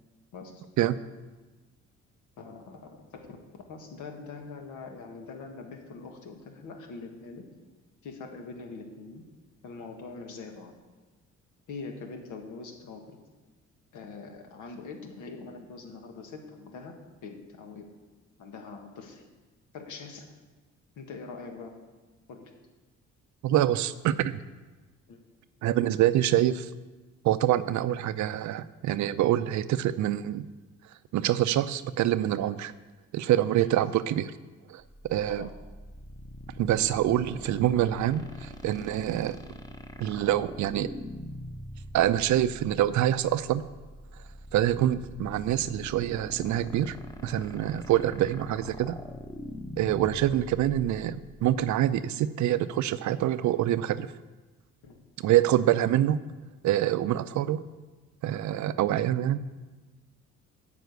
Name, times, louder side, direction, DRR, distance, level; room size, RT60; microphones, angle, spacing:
voice 1, 0.3-0.6 2.4-3.0 3.7-7.4 8.0-9.2 9.6-10.7 11.7-13.2 13.9-17.0 17.2-17.8 18.4-19.2 19.7-20.3 20.9-21.7 22.3-22.5 25.1-25.2 33.6-33.7 35.3-35.5 38.8-38.9 47.5-47.7 54.8-55.0, left 4 dB, 80° left, 3 dB, 1.7 m, -43 dB
voice 2, 23.4-24.4 25.6-26.7 27.2-30.5 31.1-32.7 33.1-34.3 34.7-35.5 36.6-39.4 40.0-40.9 41.9-43.6 44.5-47.0 47.2-49.0 49.8-54.1 55.2-56.2 56.6-57.6 58.2-59.4, right 12 dB, 70° right, 14 dB, 0.6 m, -26 dB
sound 1, 34.8-52.0, left 1 dB, 10° left, 1.0 m, -43 dB
9.3 x 5.6 x 8.2 m, 1.2 s
cardioid pair, 90°, 30 cm